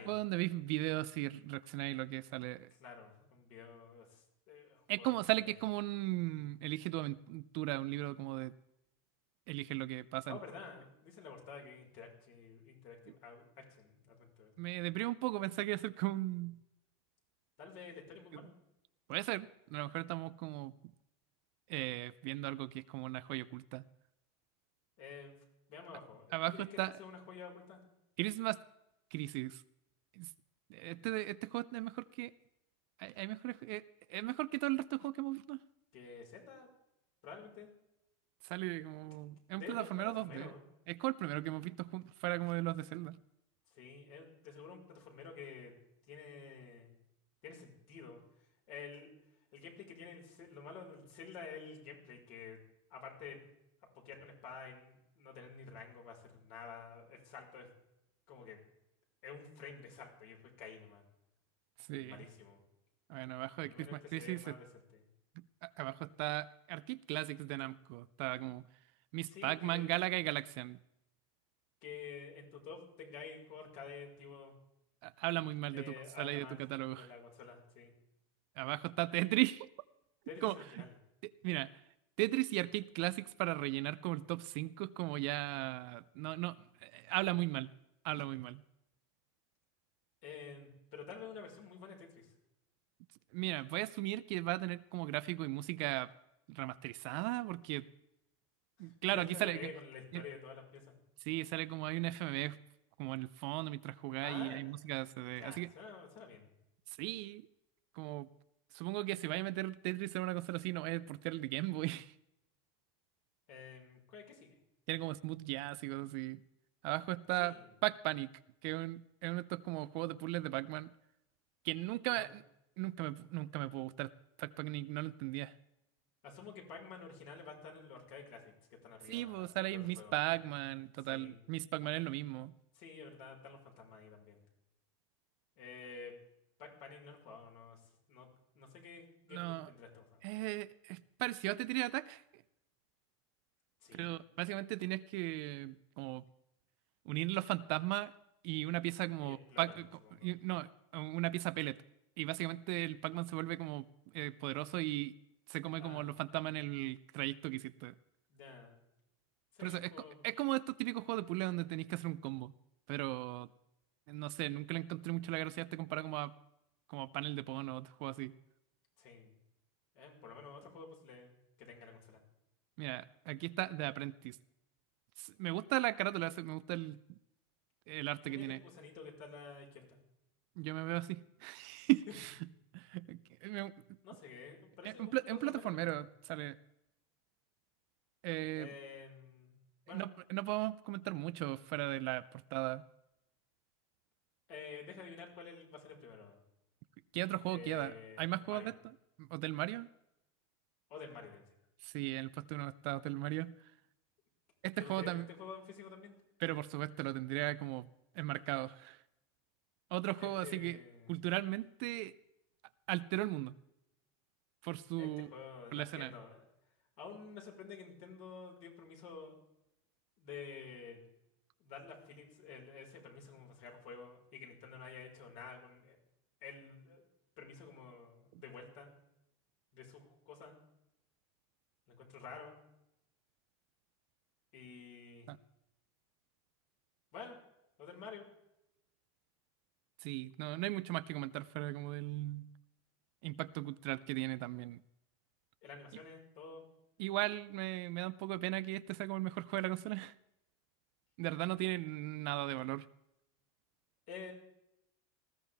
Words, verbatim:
O donde veis videos y reaccionáis lo que sale. Claro, un video. Eh, es como, sale que es como un. Elige tu aventura, un libro como de. Elige lo que pasa. No, verdad. Dice en la portada que es interactive, interactive action. Me deprime un poco, pensé que iba a ser como un. Tal vez la historia es muy buena. Puede ser, a lo mejor estamos como. Eh, viendo algo que es como una joya oculta. Eh, veamos abajo. Abajo está. ¿Qué es una joya oculta? Christmas Crisis. Este, este juego es mejor que. Hay, hay mejores, eh, es mejor que todo el resto de juegos que hemos visto. ¿Que Z? Probablemente. Sale como. Es un plataformero dos D. Es como el primero que hemos visto fuera como de los de Zelda. Sí, es de seguro un plataformero que tiene. Tiene sentido. El. El gameplay que tiene, el, lo malo del Zelda es el gameplay, que aparte de pokear con espada y no tener ni rango para hacer nada, el salto es como que es un frame de salto y después caí nomás. Sí. Malísimo. Bueno, abajo de Christmas Crisis, abajo está Arcade Classics de Namco, está como Miss sí, Pac-Man, Galaga y Galaxian. Que en tu top tengáis juegos arcade tipo... Habla muy mal de tu consola y de tu catálogo. De la consola, sí. Abajo está Tetris. Tetris como, te, mira, Tetris y Arcade Classics para rellenar como el top cinco es como ya... No, no, eh, habla muy mal. Habla muy mal. Eh, pero tal vez una versión muy buena de Tetris. Mira, voy a asumir que va a tener como gráfico y música remasterizada porque... Claro, aquí sale... Con la historia de todas las piezas. Sí, sale como hay un F M V como en el fondo mientras jugáis ah, y hay música de C D. Así que... Suena, suena bien. Sí... Como, supongo que si vaya a meter Tetris en una consola así, no voy a portear el de Game Boy. Eh, ¿Qué sigue? Tiene como smooth jazz y cosas así. Abajo está sí. Pac Panic, que es, un, es uno de estos como juegos de puzzles de Pac-Man. Que nunca me, nunca me, nunca me pudo gustar Pac Panic, no lo entendía. Asumo que Pac-Man originales va a estar en los Arcade Classics, que están arriba. Sí, pues sale ahí Miss Pac-Man, total. Sí. Miss Pac-Man es lo mismo. Sí, es verdad, están los fantasmas ahí también. Eh... Pac Panic no lo he jugado, no, no, no sé qué, qué no, tendrá esto. Eh, es parecido a Tetris Attack, sí. Pero básicamente tienes que como unir los fantasmas y una pieza como sí, pac, no, una pieza pellet y básicamente el Pac-Man se vuelve como eh, poderoso y se come ah. como los fantasmas en el trayecto que hiciste. Ya. Pero eso, es, es como estos típicos juegos de puzzle donde tenéis que hacer un combo, pero no sé, nunca le encontré mucho la gracia a este comparado como a como panel de Pogon o otro juego así. Sí. Eh, por lo menos otro juego posible que tenga la consola. Mira, aquí está The Apprentice. Me gusta la carátula, me gusta el, el arte que tiene. El gusanito que está a la izquierda. Yo me veo así. No sé qué. Es un, un, un plataformero, sale. Eh, eh, bueno. no, no podemos comentar mucho fuera de la portada. Eh, deja de adivinar cuál es, va a ser el primero. ¿Qué otro juego eh, queda? ¿Hay más juegos Mario. de esto? ¿Hotel Mario? Hotel Mario. Sí, en el puesto uno está Hotel Mario. Este juego también. ¿Este juego físico también? Pero por supuesto lo tendría como enmarcado. Otro juego este, así que culturalmente alteró el mundo. Por su este por la escena. Nintendo. Aún me sorprende que Nintendo dio permiso de dar las Philips ese permiso como para sacar juego y que Nintendo no haya hecho nada con el permiso como de vuelta de sus cosas. Lo encuentro raro. Y ah. bueno, Hotel Mario. Sí, no, no hay mucho más que comentar fuera como del impacto cultural que tiene también. Las animaciones, todo. Igual me, me da un poco de pena que este sea como el mejor juego de la consola. De verdad no tiene nada de valor. Eh,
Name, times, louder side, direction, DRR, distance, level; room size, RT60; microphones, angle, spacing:
voice 1, 0.0-2.7 4.9-8.5 9.5-10.4 14.6-16.6 18.3-18.4 19.1-20.9 21.7-23.8 26.3-26.9 28.2-28.6 29.1-29.6 30.1-30.3 30.7-32.3 33.0-33.8 34.1-35.6 38.4-40.5 40.9-43.2 61.9-62.2 63.1-64.5 65.4-68.6 69.1-70.8 75.0-77.1 78.6-79.7 80.4-80.9 81.2-81.7 82.2-87.7 88.0-88.6 93.3-96.1 96.5-97.9 98.8-99.7 100.1-100.2 101.3-102.6 103.0-105.7 107.0-107.4 108.0-108.3 108.7-112.1 114.9-116.4 116.8-117.6 117.8-118.3 118.6-120.9 121.6-122.4 122.8-124.1 124.4-125.5 129.1-132.5 139.3-139.7 140.2-142.2 143.9-146.2 147.1-148.1 148.4-149.9 150.2-151.8 152.2-153.9 154.1-155.1 155.5-157.9 159.6-159.9 160.2-162.5 162.9-163.5 164.1-166.3 166.9-168.3 172.8-174.4 175.2-177.2 177.9-178.6 180.6-182.5 182.7-183.7 184.8-186.6 188.2-188.7 189.9-192.8 197.1-198.7 199.2-199.9 201.8-203.6 204.6-205.3 206.4-207.9 208.1-209.0 209.9-210.8 211.1-212.1 212.9-213.5 214.6-215.3 215.7-216.1 235.3-235.4 240.0-242.5 243.2-244.8 247.0-250.1 251.2-252.9, right 19 dB, 60° right, 15 dB, 0.6 m, -37 dB
voice 2, 2.8-5.2 5.4-5.5 10.3-14.5 17.6-18.5 25.0-25.4 25.7-27.8 35.9-36.7 37.2-37.7 39.5-40.6 43.7-45.7 46.1-46.9 47.4-49.1 49.5-52.6 52.9-53.4 53.9-57.7 58.3-58.6 59.2-61.0 61.9-62.6 63.6-64.7 64.9-65.1 69.3-69.9 71.8-74.5 75.7-76.6 76.9-77.9 80.2-80.9 90.2-92.3 98.8-101.0 104.2-104.6 105.4-106.5 113.5-114.5 117.4-117.7 122.1-122.3 126.2-128.5 128.8-130.1 131.0-131.4 132.7-134.4 135.6-136.1 136.6-137.8 138.1-138.3 138.5-140.2 143.8-144.1 149.2-149.8 150.1-150.3 155.7-156.1 158.3-158.7 159.5-160.2 169.0-169.3 169.9-172.2 178.2-180.0 184.0-185.9 188.6-189.5 189.9-190.0 194.5-196.4 197.5-198.7 200.9-201.5 204.8-206.2 210.2-211.2 215.0-216.5 217.0-219.3 220.2-221.0 221.6-226.0 226.4-227.1 227.4-228.9 229.7-230.6 231.9-232.6 234.5-235.3 237.1-237.4 237.8-238.3 245.6-246.6 254.1-254.3, left 5 dB, 55° left, 0 dB, 5.0 m, -50 dB
19.5 x 15.0 x 3.5 m, 0.85 s
supercardioid pair, 150°, 15 cm